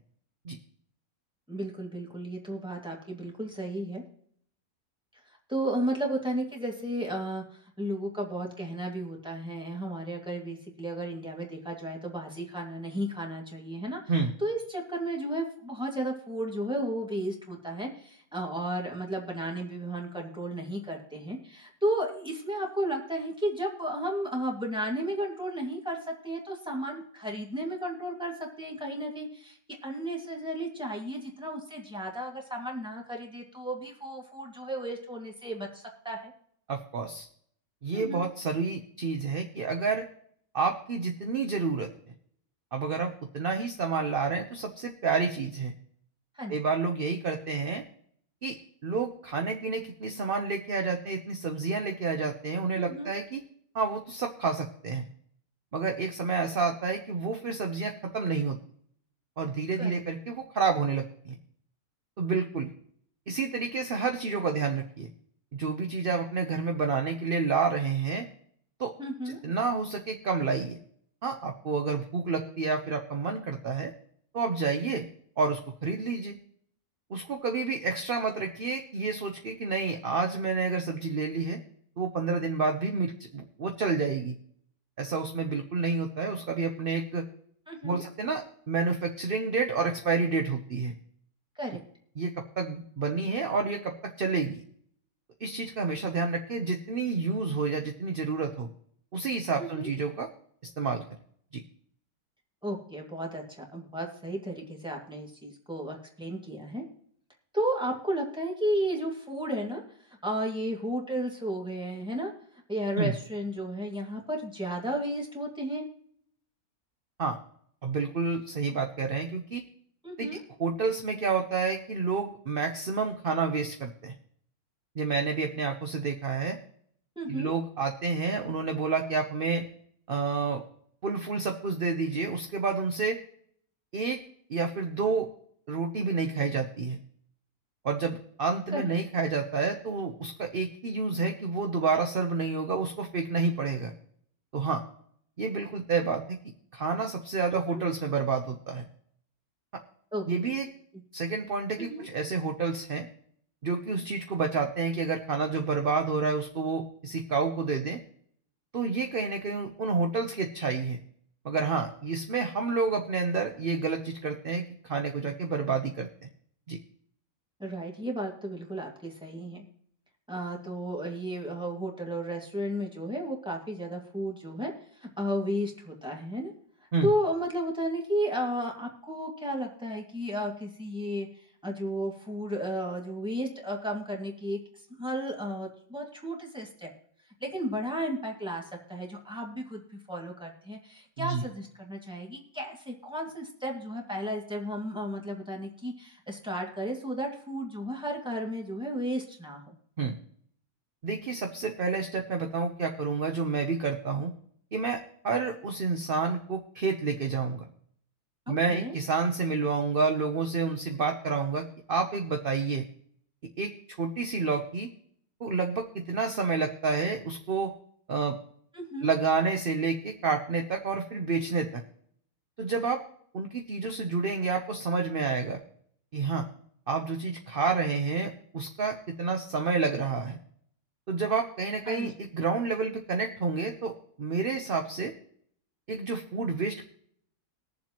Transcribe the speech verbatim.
जी। बिल्कुल, बिल्कुल, ये तो बात आपकी बिल्कुल सही है। तो अ, मतलब होता है ना कि जैसे अ, लोगों का बहुत कहना भी होता है हमारे अगर बेसिकली अगर इंडिया में देखा जाए तो बासी खाना नहीं खाना चाहिए, है ना? हुँ। तो इस चक्कर में जो है फ बहुत ज़्यादा फूड जो है वो वेस्ट होता है अ, और मतलब बनाने में भी हम कंट्रोल नहीं करते हैं। तो इसमें आपको लगता है कि जब हम अ, बनाने में कंट्रोल नहीं कर सकते हैं तो सामान खरीदने में कंट्रोल कर सकते हैं कहीं न कहीं? कि अननेसेसरली चाहिए जितना उससे ज़्यादा अगर सामान ना खरीदे तो भी वो फूड जो है वेस्ट होने से बच सकता है। Of course. हुँ, ये हुँ। बहुत सही चीज़ है कि अगर आपकी जितनी ज़रूरत है, अब अगर आप उतना ही सामान ला रहे हैं तो सबसे प्यारी चीज़ है। हाँ कई जी। बार लोग यही करते हैं कि लोग खाने-पीने की इतनी सामान लेके आ जाते हैं, इतनी सब्जियाँ लेके आ जाते हैं, उन्हें हुँ, लगता हुँ। है कि हाँ, वो तो सब खा सकते हैं। मगर एक समय ऐसा आता है कि वो फिर सब्जियाँ खत्म नहीं होती और धीरे-धीरे करेक्ट। करके वो खराब होने लगती हैं। तो बिल्कुल, इसी तरीके से हर चीज़ों का ध्यान रखिए। जो भी चीज़ आप अपने घर में बनाने के लिए ला रहे हैं, तो हुँ, हुँ। जितना हो सके कम लाइए। हाँ, आपको अगर भूख लगती है या फिर आपका मन करता है, तो आप जाइए और उसको खरीद लीजिए। उसको कभी भी एक्स्ट्रा मत रखिए कि ये सोच के कि नहीं आज मैंने अगर सब्ज़ी ले ली है, तो वो पंद्रह दिन बाद भी मिर्च वो चल जाएगी। ऐसा उसमें बिल्कुल नहीं होता है, उसका भी अपने एक हुँ, बोल हुँ। सकते हैं ना मैन्युफैक्चरिंग डेट और एक्सपायरी डेट होती है। करेक्ट। ये कब तक बनी है और ये कब तक चलेगी। तो इस चीज़ का हमेशा ध्यान रखें जितनी यूज़ हो या जितनी ज़रूरत हो, उसी हिसाब हुँ, से उन हुँ। चीज़ों का इस्तेमाल करें। जी। ओके, बहुत अच्छा, बहुत सही तरीके से आपने इस चीज़ को एक्सप्लेन किया है। तो आपको लगता है कि ये जो फूड है ना अ, ये होटल्स हो गए हैं, है ना? या हुँ। रेस्टोरेंट जो है यहाँ पर ज़्यादा वेस्ट होते हैं? हाँ, आप बिल्कुल सही बात कह रहे हैं क्योंकि हुँ, हुँ। देखिए होटल्स में क्या होता है कि लोग मैक्सिमम खाना वेस्ट करते हैं। ये मैंने भी अपनी आँखों से देखा है हुँ, कि हुँ। लोग आते हैं, उन्होंने बोला कि आप हमें अ, फुल-फूल सब कुछ दे दीजिए, उसके बाद उनसे एक या फिर दो रोटी भी नहीं खाई जाती है और जब अंत में नहीं करेक्ट। खाया जाता है, तो उसका एक ही यूज़ है कि वो दोबारा सर्व नहीं होगा, उसको फेंकना ही पड़ेगा। तो हाँ, ये बिल्कुल तय बात है कि खाना सबसे ज़्यादा हुँ, हुँ। होटल्स में बर्बाद होता है। हाँ, ये ओके। भी एक सेकंड पॉइंट है कि हुँ, हुँ। कुछ ऐसे होटल्स हैं, जो कि उस चीज़ को बचाते हैं कि अगर खाना जो बर्बाद हो रहा है, उसको वो किसी काऊ को दे दें, तो ये कहीं न कहीं उन होटल्स की अच्छाई है। मगर हाँ, इसमें हम लोग अपने अंदर ये गलत चीज़ करते हैं कि खाने को जाके बर्बादी करते हैं। जी। राइट, ये बात तो बिल्कुल आपकी सही है। अ, तो ये अ, होटल और रेस्टोरेंट में जो है वो काफ़ी ज़्यादा फूड जो है अ, वेस्ट होता है, है ना? हुँ, तो मतलब होता है ना कि अ, आपको क्या लगता है कि अ, किसी ये अ, जो फूड अ, जो वेस्ट अ, कम करने की एक स्मॉल अ, बहुत छोटे से स्टेप लेकिन बड़ा इम्पैक्ट ला सकता है जो आप भी खुद भी फॉलो करते हैं। क्या जी। सजेस्ट करना चाहेगी? कैसे कौन से स्टेप जो है पहला स्टेप हम अ, मतलब होता है ना कि स्टार्ट करें सो दैट फूड जो है हर घर में जो है वेस्ट ना हो? हुँ। देखिए, सबसे पहला स्टेप मैं बताऊँ क्या करूँगा, जो मैं भी करता हूँ, कि मैं हर उस इंसान को खेत लेके जाऊँगा। मैं ओके। एक किसान से मिलवाऊँगा, लोगों से उनसे बात कराऊँगा कि आप एक बताइए कि एक छोटी-सी लौकी को लगभग कितना समय लगता है उसको अ, हुँ, हुँ। लगाने से लेके काटने तक और फिर बेचने तक। तो जब आप उनकी चीज़ों से जुड़ेंगे, आपको समझ में आएगा कि हाँ, आप जो चीज़ खा रहे हैं, उसका कितना समय लग रहा है। तो जब आप कहीं न हाँ कहीं जी। एक ग्राउंड लेवल पे कनेक्ट होंगे, तो मेरे हिसाब से एक जो फूड वेस्ट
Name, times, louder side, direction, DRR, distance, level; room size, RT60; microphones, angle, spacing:
voice 1, 1.5-4.0 5.5-7.4 7.8-14.1 14.4-36.3 37.9-38.2 46.4-46.6 52.8-53.1 59.8-60.0 69.0-69.4 87.7-88.0 91.6-91.8 99.6-99.9 102.6-106.8 107.5-109.8 110.1-112.3 112.7-115.9 120.0-120.4 127.2-127.5 138.7-138.9 147.5-147.8 150.1-150.5 151.9-152.0 167.6-169.6 170.3-176.5 177.0-181.3 181.6-184.6 185.0-186.9 187.4-199.8 208.5-208.9 218.7-219.1 231.9-232.1, right 1 dB, 5° right, 0 dB, 2.0 m, -33 dB
voice 2, 36.7-37.3 37.8-40.1 40.5-41.9 42.7-45.7 46.5-47.8 48.4-48.5 48.8-53.4 53.7-55.1 55.7-58.6 59.4-61.4 62.2-62.7 63.3-65.1 65.5-68.3 68.8-68.9 69.4-70.8 71.2-73.9 74.3-75.1 75.4-76.4 77.1-81.6 82.0-84.4 85.0-87.3 87.8-91.0 92.2-92.3 92.6-94.6 95.4-98.7 99.1-100.3 100.8-101.0 101.5-101.6 113.0-113.1 117.2-117.4 117.8-119.6 120.2-120.3 120.6-124.1 125.0-126.6 127.3-129.6 130.1-130.6 131.0-133.2 133.9-134.2 134.5-135.3 135.7-137.0 137.8-143.9 144.5-144.8 145.4-146.4 146.7-148.8 150.3-150.7 151.1-153.1 153.6-158.0 158.7-161.0 161.4-166.3 166.7-166.8 176.9-177.1 191.2-191.4 200.0-200.1 201.0-204.3 204.7-207.7 208.5-212.8 213.6-213.7 214.0-214.9 215.4-217.7 218.1-218.4 219.0-221.8 222.6-223.0 223.3-225.6 226.1-226.5 226.9-230.4 231.1-235.1 235.9-236.8, right 4 dB, 45° right, 5 dB, 0.9 m, -29 dB
21.5 x 7.3 x 3.0 m, 0.63 s
omnidirectional pair, 1.6 m